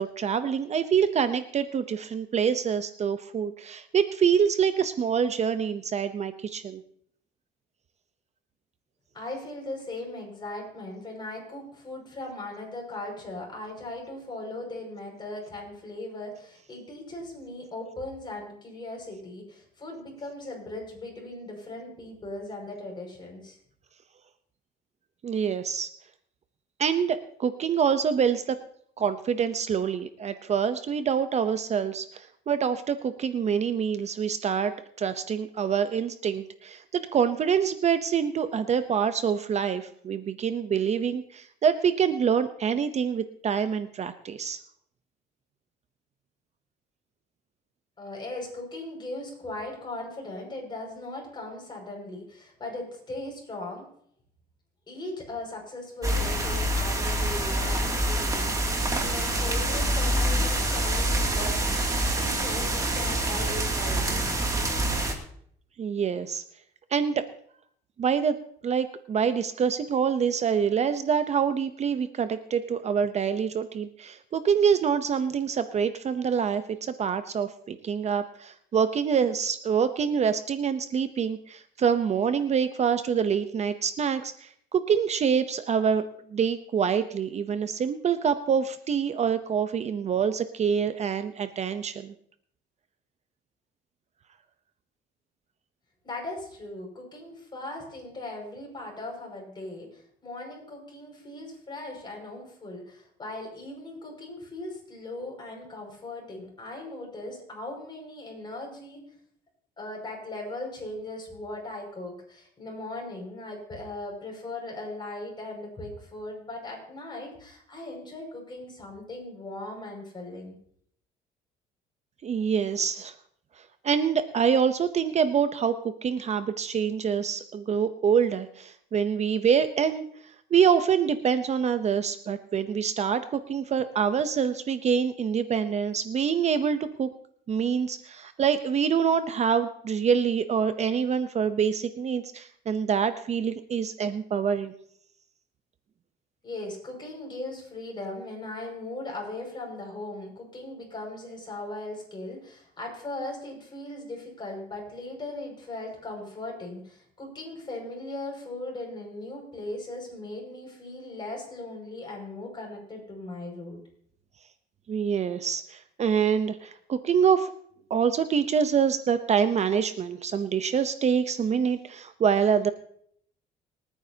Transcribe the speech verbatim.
traveling, I feel connected to different places, though food. It feels like a small journey inside my kitchen. I feel the same excitement when I cook food from another culture. I try to follow their methods and flavor. It teaches me opens and curiosity. Food becomes a bridge between different peoples and the traditions. Yes. And cooking also builds the confidence slowly. At first, we doubt ourselves, but after cooking many meals, we start trusting our instinct. That confidence spreads into other parts of life. We begin believing that we can learn anything with time and practice. Uh, yes, cooking gives quite confidence. It does not come suddenly, but it stays strong. Each uh, successful dish is added to an experience. Even failures turn into stories that show we can always learn. Yes. And by the like by discussing all this, I realized that how deeply we connected to our daily routine. Cooking is not something separate from the life, it's a part of waking up, working rest, working resting and sleeping. From morning breakfast to the late night snacks, cooking shapes our day quietly. Even a simple cup of tea or a coffee involves a care and attention. That is true. Cooking fast into every part of our day. Morning cooking feels fresh and hopeful, while evening cooking feels slow and comforting. I noticed how many energy uh, that level changes what I cook. In the morning, I p- uh, prefer a light and quick food, but at night, I enjoy cooking something warm and filling. Yes. And I also think about how cooking habits change as grow older. When we were young, we often depend on others, but when we start cooking for ourselves, we gain independence. Being able to cook means like we do not have really or anyone for basic needs, and that feeling is empowering. Yes, cooking gives freedom. When I moved away from the home, cooking becomes a survival skill. At first, it feels difficult, but later it felt comforting. Cooking familiar food in a new places made me feel less lonely and more connected to my root. Yes, and cooking of also teaches us the time management. Some dishes takes a minute, while others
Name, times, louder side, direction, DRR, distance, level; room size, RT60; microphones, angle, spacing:
voice 1, 0.0-6.8 25.2-25.9 26.8-28.6 29.0-44.6 65.8-66.4 66.9-67.3 68.0-68.4 68.6-86.0 86.3-92.1 122.2-123.1 123.8-130.0 130.5-137.1 137.5-144.7 164.9-167.5 167.9-172.7, right 7 dB, 40° right, 11 dB, 0.7 m, -26 dB
voice 2, 9.1-23.6 48.0-53.9 54.9-64.3 96.0-109.0 109.8-120.6 146.4-163.8, left 2 dB, 25° left, 0 dB, 5.9 m, -38 dB
sound 1, 56.0-65.1, right 1 dB, 20° right, 2.5 m, -26 dB
26.0 x 9.4 x 2.8 m, 0.65 s
cardioid pair, 110°, 17 cm